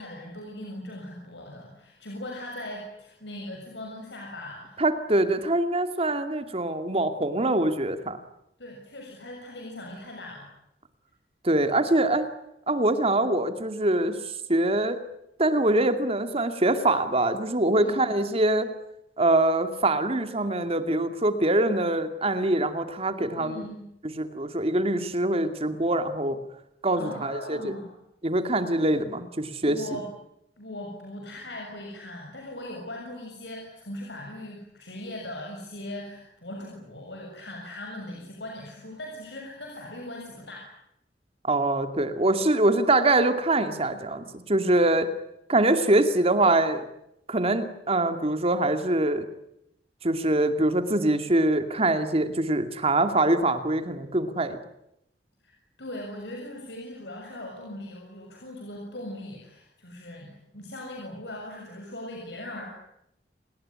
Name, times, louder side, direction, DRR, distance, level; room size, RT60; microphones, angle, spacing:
voice 1, 0.0-4.8 8.6-10.5 17.7-18.0 23.4-23.8 27.0-27.9 29.6-30.1 30.6-40.7 55.4-62.6, left 1 dB, 75° left, 0 dB, 7.0 m, -39 dB
voice 2, 4.8-8.2 11.4-12.3 12.7-14.2 14.5-15.0 15.4-18.7 19.2-23.6 24.1-26.4 26.8-27.7 28.2-29.8 41.5-45.1 45.5-46.8 47.3-49.3 50.0-54.6, right 2 dB, 35° right, 8 dB, 2.4 m, -24 dB
29.5 x 20.0 x 10.0 m, 0.81 s
head